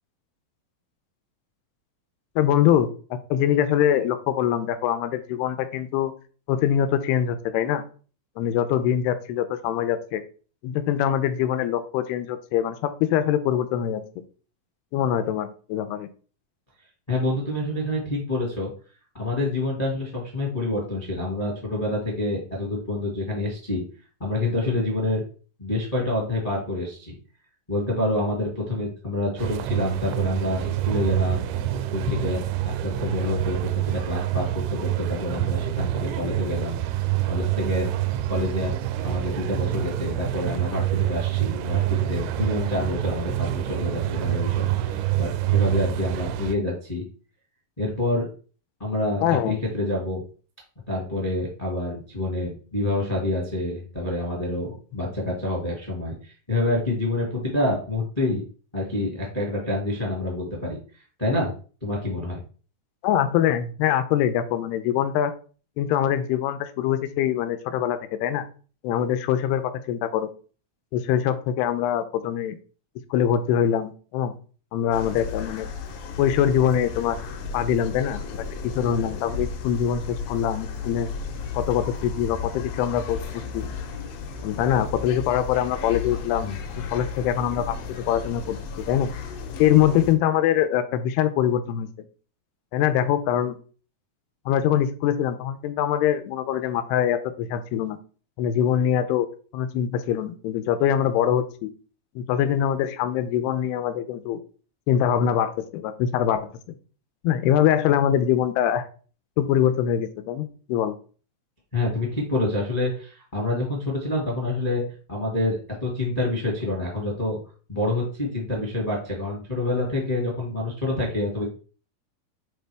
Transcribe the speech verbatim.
হ্যাঁ বন্ধু, একটা জিনিস আসলে লক্ষ্য করলাম। দেখো, আমাদের জীবনটা কিন্তু প্রতিনিয়ত চেঞ্জ হচ্ছে, তাই না? মানে যত দিন যাচ্ছে, যত সময় যাচ্ছে, কিন্তু কিন্তু আমাদের জীবনের লক্ষ্য চেঞ্জ হচ্ছে, মানে সবকিছু আসলে পরিবর্তন হয়ে যাচ্ছে। কি মনে হয় তোমার এ ব্যাপারে? হ্যাঁ বন্ধু, তুমি আসলে এখানে ঠিক বলেছো। আমাদের জীবনটা আসলে সবসময় পরিবর্তনশীল। আমরা ছোটবেলা থেকে এতদূর পর্যন্ত যেখানে এসেছি, আমরা কিন্তু আসলে জীবনের বেশ কয়টা অধ্যায় পার করে এসেছি। বলতে পারো, আমাদের প্রথমে আমরা ছোট ছিলাম, তারপরে আমরা স্কুলে গেলাম। স্কুল থেকে আস্তে আস্তে বড় হতে হতে প্রতিটা ক্লাস পার করতে করতে তারপরে আমরা সেখান থেকে কলেজে গেলাম। কলেজ থেকে কলেজে আমাদের দুইটা বছর গেছে, তারপরে আমরা ভার্সিটিতে আসছি। ভার্সিটিতে মিনিমাম চার বছর, আমাদের পাঁচ বছর হয়ে যাচ্ছে, ছয় বছর। বাট এভাবে আর কি আমরা এগিয়ে যাচ্ছি। এরপর আমরা হ্যাঁ, চাকরি ক্ষেত্রে যাব। তারপরে আবার জীবনে বিবাহ শাদী আছে। তারপরে আমাদেরও বাচ্চা কাচ্চা হবে এক সময়। এভাবে আর কি জীবনের প্রতিটা মুহূর্তেই আর কি একটা একটা ট্রানজিশন আমরা বলতে পারি। তাই না? তোমার কি মনে হয়? হ্যাঁ আসলে হ্যাঁ আসলে দেখো, মানে জীবনটা কিন্তু আমাদের জীবনটা শুরু হয়েছে সেই মানে ছোটবেলা থেকে, তাই না? আমাদের শৈশবের কথা চিন্তা করো। তো শৈশব থেকে আমরা প্রথমে স্কুলে ভর্তি হইলাম। হ্যাঁ, আমরা আমাদের একটা মানে কৈশোর জীবনে তোমার পা দিলাম, তাই না? আমরা একটা কিশোর হলাম, তারপরে স্কুল জীবন শেষ করলাম। স্কুলে কত কত স্মৃতি বা কত কিছু আমরা কর- করছি, তাই না? কত কিছু করার পরে আমরা কলেজে উঠলাম। কলেজ থেকে এখন আমরা ভার্সিটিতে পড়াশোনা করতেছি, তাই না? এর মধ্যে কিন্তু আমাদের একটা বিশাল পরিবর্তন হয়েছে, তাই না? দেখো, কারণ আমরা যখন স্কুলে ছিলাম তখন কিন্তু আমাদের মনে করো যে মাথায় এত প্রেশার ছিল না, মানে জীবন নিয়ে এত কোনো চিন্তা ছিল না। কিন্তু যতই আমরা বড় হচ্ছি, ততই কিন্তু আমাদের সামনের জীবন নিয়ে আমাদের কিন্তু চিন্তা ভাবনা বাড়তেছে বা প্রেশার বাড়তেছে। না, এভাবে আসলে আমাদের জীবনটা একটু পরিবর্তন হয়ে গেছে, তাই না? কি বল? হ্যাঁ, তুমি ঠিক বলেছো। আসলে আমরা যখন ছোট ছিলাম তখন আসলে আমাদের এত চিন্তার বিষয় ছিল না। এখন যত বড় হচ্ছি চিন্তার বিষয় বাড়ছে, কারণ ছোটবেলা থেকে যখন মানুষ ছোট থাকে অথবা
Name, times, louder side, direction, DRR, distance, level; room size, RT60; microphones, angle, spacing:
voice 1, 2.4-6.1 6.5-7.8 8.4-10.2 10.6-14.0 14.9-16.1 49.2-49.6 63.0-65.3 65.8-68.5 68.8-70.3 70.9-72.6 73.1-74.4 74.7-75.7 76.2-77.2 77.5-81.1 81.5-83.7 84.4-86.5 86.9-89.1 89.6-91.9 92.7-93.6 94.5-98.0 98.4-99.3 99.5-101.7 102.2-104.4 104.9-106.4 107.2-108.9 109.4-111.0, left 10 dB, 90° left, 11 dB, 2.6 m, -23 dB
voice 2, 17.1-18.7 19.1-23.8 24.2-25.2 25.6-27.1 27.7-31.5 31.7-36.8 37.3-37.9 38.3-38.7 39.0-47.0 47.8-48.2 48.8-50.2 50.9-58.4 58.7-60.8 61.2-61.5 61.8-62.4 86.4-86.6 111.7-114.8 115.1-117.4 117.7-121.4, left 2 dB, 30° left, -3 dB, 0.6 m, -27 dB
sound 1, 29.4-46.5, right 14 dB, 80° right, 2.4 m, -26 dB
sound 2, 74.9-90.1, left 5 dB, 70° left, 2.4 m, -34 dB
7.1 x 3.9 x 3.4 m, 0.39 s
omnidirectional pair, 4.6 m